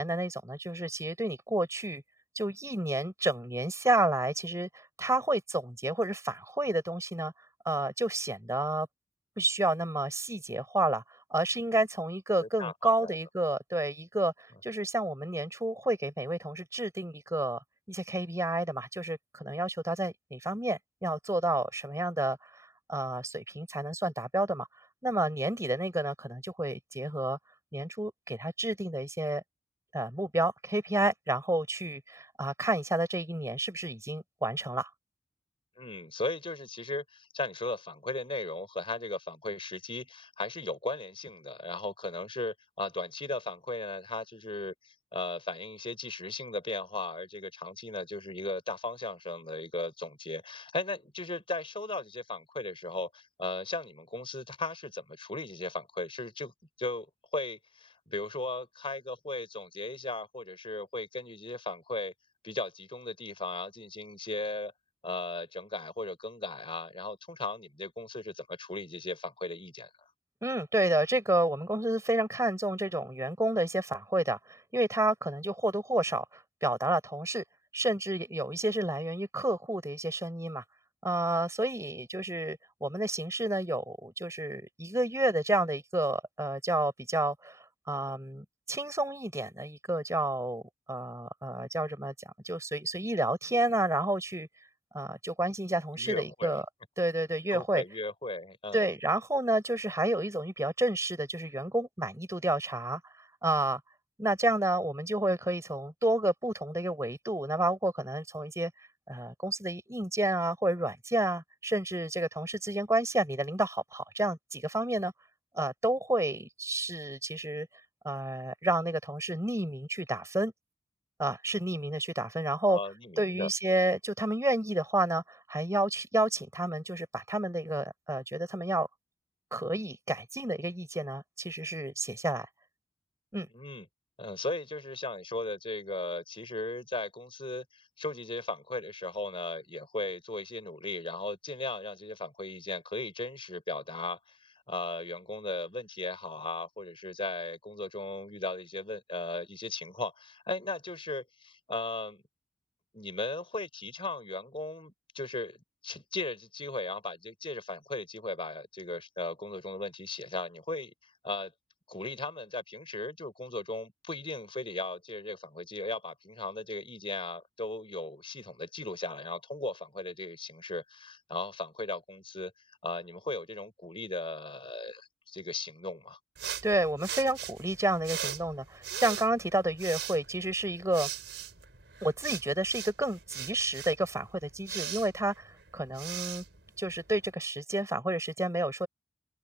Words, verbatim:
的那种呢，就是其实对你过去就一年整年下来，其实他会总结或者反馈的东西呢，呃，就显得不需要那么细节化了，而是应该从一个更高的一个对，一个就是像我们年初会给每位同事制定一个一些 K P I 的嘛，就是可能要求他在哪方面要做到什么样的呃水平才能算达标的嘛。那么年底的那个呢，可能就会结合年初给他制定的一些呃目标 K P I，然后去啊、看一下他这一年是不是已经完成了。嗯，所以就是其实像你说的反馈的内容和它这个反馈时机还是有关联性的。然后可能是啊、短期的反馈呢，它就是呃反映一些即时性的变化，而这个长期呢就是一个大方向上的一个总结。哎，那就是在收到这些反馈的时候，呃，像你们公司它是怎么处理这些反馈？是就就会比如说开个会总结一下，或者是会根据这些反馈比较集中的地方，然后进行一些呃整改或者更改啊。然后通常你们这个公司是怎么处理这些反馈的意见的？嗯，对的，这个我们公司是非常看重这种员工的一些反馈的，因为他可能就或多或少表达了同事，甚至也有一些是来源于客户的一些声音嘛。呃，所以就是我们的形式呢，有就是一个月的这样的一个呃叫比较嗯轻松一点的一个叫呃呃叫什么讲，就随随意聊天啊，然后去呃就关心一下同事的一约会、个对对对约周会会。约会，嗯。对，然后呢，就是还有一种就比较正式的，就是员工满意度调查啊。那这样呢，我们就会可以从多个不同的一个维度，那包括可能从一些呃公司的硬件啊，或者软件啊，甚至这个同事之间关系啊，你的领导好不好，这样几个方面呢，呃，都会是其实呃让那个同事匿名去打分。啊，是匿名的去打分。然后呃，匿对于一名的。些就他们愿意的话呢，还邀请邀请他们就是把他们的一个呃，觉得他们要可以改进的一个意见呢，其实是写下来。嗯。嗯嗯，所以就是像你说的这个，其实在公司收集这些反馈的时候呢，也会做一些努力，然后尽量让这些反馈意见可以真实表达，呃，员工的问题也好啊，或者是在工作中遇到的一些问呃一些情况。哎，那就是呃，你们会提倡员工就是去借着这机会，然后把这借着反馈的机会把这个呃工作中的问题写下来，你会呃鼓励他们在平时就是工作中不一定非得要借着这个反馈机会，要把平常的这个意见啊都有系统的记录下来，然后通过反馈的这个形式，然后反馈到公司。啊、你们会有这种鼓励的这个行动吗？对，我们非常鼓励这样的一个行动的。像刚刚提到的月会，其实是一个我自己觉得是一个更及时的一个反馈的机制，因为它可能就是对这个时间反馈的时间没有说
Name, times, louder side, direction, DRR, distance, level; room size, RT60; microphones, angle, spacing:
voice 1, 0.0-2.0 2.3-7.3 7.6-8.9 9.4-11.0 11.3-14.3 14.6-17.6 17.9-24.7 25.0-27.4 27.7-29.4 29.9-34.9 70.4-77.4 77.7-80.6 81.0-90.6 90.9-92.1 92.4-94.5 94.9-96.6 97.0-97.8 98.7-103.8 104.2-108.7 109.1-115.1 115.5-117.7 118.0-120.5 121.2-122.8 123.2-128.9 129.5-132.5 133.3-133.5 176.6-181.1 182.0-186.4 186.8-188.9, right 1 dB, 15° right, 6.7 m, -30 dB
voice 2, 12.4-13.2 35.8-56.5 56.8-57.1 57.3-62.1 62.4-64.7 65.0-69.9 95.9-96.6 97.5-98.8 122.7-123.5 133.5-133.9 134.2-152.2 152.9-155.6 155.8-160.9 161.2-161.5 161.9-172.5 172.8-176.2, left 2 dB, 30° left, 5.9 m, -37 dB
sound 1, 176.4-187.3, right 10 dB, 75° right, 4.5 m, -40 dB
open air
head